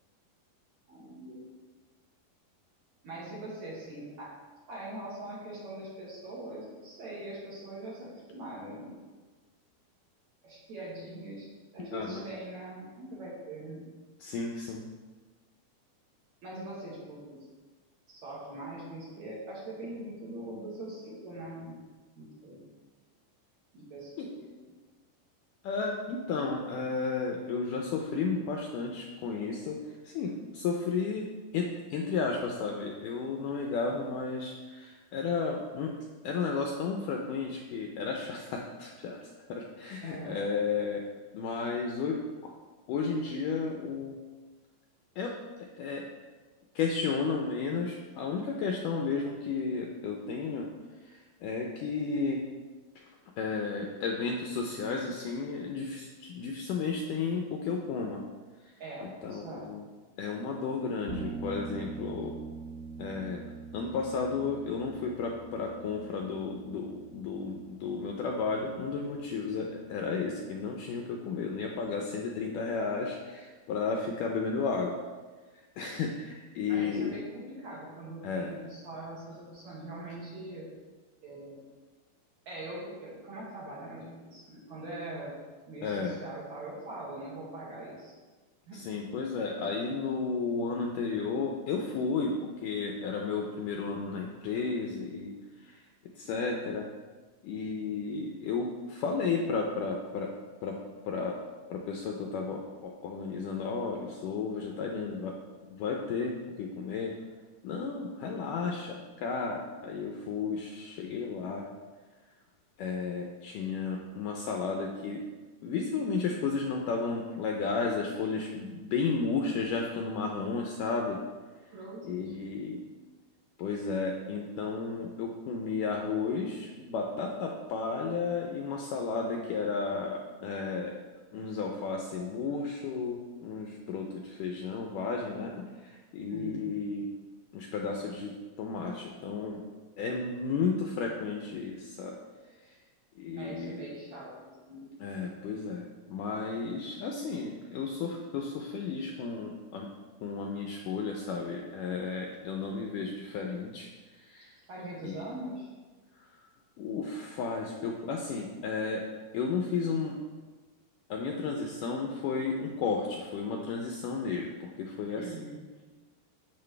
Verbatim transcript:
Mas se você assim, ah, tá, em relação à questão das pessoas, não sei, as pessoas já se acostumaram. As piadinhas, às vezes Aham. tem, né? Nunca vai ter, né? Sim, sim. Mas e você, tipo, sofre mais com isso? Porque acho que depende muito do, do seu ciclo, né? Não sei, de pessoa. É, então, é, eu já sofri bastante com isso. Sim, sofri en- entre aspas, sabe? Eu não ligava, mas era um, era um negócio tão frequente que era chato, chato, sabe? É, mas hoje, hoje em dia o, é, é, questionam menos. A única questão mesmo que eu tenho é que é, eventos sociais assim dif- dificilmente tem o que eu coma. É, isso é. Então é uma dor grande. Por exemplo, ano passado eu não fui para a confra do, do, do, do meu trabalho. Um dos motivos é- era esse, que não tinha o que eu comer. Eu não ia pagar cento e trinta reais para ficar bebendo água. Aí isso é E bem complicado quando tem só essas opções. Realmente, é, eu, eu- como é trabalho é mais difícil, né? Quando é meio é, social e tal, eu falo, não vou pagar isso. sim, pois é. Aí no ano anterior eu fui, porque era meu primeiro ano na empresa e etcétera. E eu falei para a pessoa que eu estava organizando, ó, eu sou vegetariano, vai, vai ter o que comer? Não, relaxa, cara. Aí eu fui, cheguei lá, tinha uma salada que visivelmente as coisas não estavam legais, as folhas bem murchas, já ficando marrons, sabe? Cruzes. E pois é, então eu comi arroz, batata palha e uma salada que era é, uns alface murcho, uns brotos de feijão, vagem, né? Uhum. E uns pedaços de tomate. Então é muito frequente isso, sabe? É, isso é E bem chato, assim. é, pois é. Mas, assim, eu sou, eu sou feliz com a, com a minha escolha, sabe? É, eu não me vejo diferente. Faz muitos E, anos? ufa, eu, assim, é, eu não fiz um. A minha transição não foi um corte, foi uma transição mesmo, porque foi assim. Uhum.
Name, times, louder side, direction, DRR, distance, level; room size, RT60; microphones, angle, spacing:
voice 1, 0.9-1.5 3.0-4.3 4.7-9.0 10.4-11.5 11.7-13.9 16.4-17.4 18.1-21.8 22.2-22.6 23.7-24.5 40.0-40.4 58.8-59.7 76.7-80.7 81.2-81.6 82.5-85.4 85.7-88.1 88.7-88.8 109.8-109.9 121.7-122.4 136.3-136.7 143.4-144.9 154.7-155.7 165.1-165.6, right 1 dB, 50° right, -6 dB, 3.2 m, -42 dB
voice 2, 11.9-12.2 14.2-14.8 24.2-24.3 25.6-29.8 30.0-31.2 31.5-35.9 36.2-39.2 39.5-41.0 41.3-42.5 42.9-44.2 45.2-45.3 45.8-46.1 46.8-50.7 51.0-52.4 53.0-53.1 53.4-58.2 58.6-58.8 59.0-59.8 60.2-62.3 63.0-63.4 63.7-74.9 75.8-77.2 78.2-78.5 85.8-86.2 88.7-95.3 95.6-95.8 96.2-96.9 97.4-100.3 100.6-100.8 101.0-101.4 101.7-105.3 105.7-107.1 107.6-111.7 112.8-115.2 115.6-121.2 122.0-122.8 123.6-131.0 131.3-137.1 137.5-139.6 140.0-142.2 142.6-142.7 143.2-143.8 145.0-149.9 150.2-153.9 154.2-154.5 155.0-155.3 156.8-159.0 159.3-160.2 161.1-165.3, left 4 dB, 80° left, 1 dB, 1.9 m, -33 dB
sound 1, 61.1-70.6, right 4 dB, 80° right, 3.2 m, -44 dB
11.0 x 7.7 x 3.3 m, 1.3 s
omnidirectional pair, 4.5 m